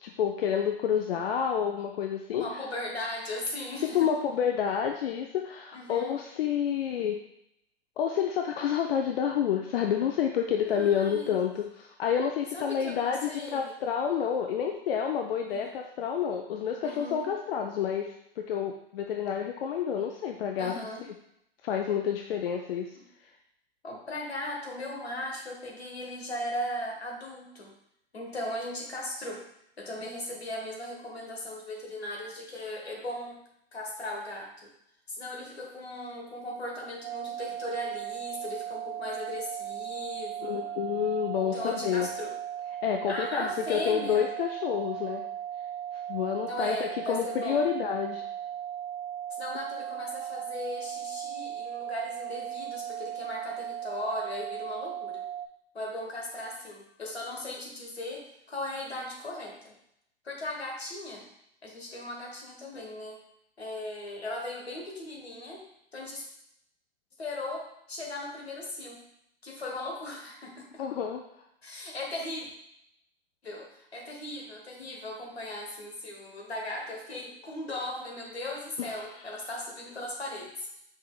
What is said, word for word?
Tipo, querendo cruzar ou alguma coisa assim. Uma puberdade, assim. Tipo uma puberdade, isso. Ou Uhum. se. Ou se ele só tá com saudade da rua, sabe? Eu não sei por que ele tá miando Ai, tanto. Aí eu não sei se tá sabe o na que eu idade de pensei? castrar ou não. E nem se é uma boa ideia castrar ou não. Os meus cachorros são Uhum. castrados, mas porque o veterinário recomendou. Eu não sei pra gato se Aham. faz muita diferença isso. Ó, pra gato, o meu macho, eu peguei ele já era adulto. Então a gente castrou. Eu também recebi a mesma recomendação dos veterinários de que é é bom castrar o gato. Senão ele fica com, com um comportamento muito territorialista, ele fica um pouco mais agressivo. Hum, bom Então a gente saber. castrou. É A, a complicado, porque eu tenho dois fêmea, cachorros, né? Vou não anotar isso é, aqui vai como ser bom. prioridade. Senão o gato ele começa a fazer xixi em lugares indevidos porque ele quer marcar território, aí vira uma loucura. Ou é bom castrar assim. Eu só não sei te dizer qual é a idade correta. Porque a gatinha, a gente tem uma gatinha também, né? É, ela veio bem pequenininha, então a gente esperou chegar no primeiro cio, que foi uma loucura. Uhum. É terrível. É terrível, terrível acompanhar assim, o cio da gata. Eu fiquei com dó, falei, meu Deus do céu, ela está subindo pelas paredes.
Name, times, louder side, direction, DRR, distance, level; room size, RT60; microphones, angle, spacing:
voice 1, 0.0-2.4 3.9-7.2 8.0-20.8 21.6-22.9 40.4-42.1 42.8-45.2 46.1-46.8 47.1-48.2 70.8-71.2 78.8-78.9, left 8 dB, 65° left, 3 dB, 0.5 m, -29 dB
voice 2, 2.3-4.1 5.7-6.2 10.7-11.4 12.5-13.7 15.5-15.7 16.8-17.3 20.6-21.1 22.9-23.0 23.8-27.7 28.1-29.4 29.8-33.4 33.7-34.7 35.1-40.7 41.4-42.4 43.1-44.3 46.5-47.7 49.4-55.2 55.7-59.7 60.2-61.3 61.6-63.2 63.6-65.6 65.9-66.3 67.2-69.0 69.4-70.7 71.6-72.5 73.4-80.7, left 1 dB, 90° left, 0 dB, 1.2 m, -38 dB
sound 1, 37.0-55.5, right 10 dB, 55° right, 0.4 m, -37 dB
5.2 x 3.6 x 2.2 m, 0.76 s
figure-of-eight pair, 95°, 31 cm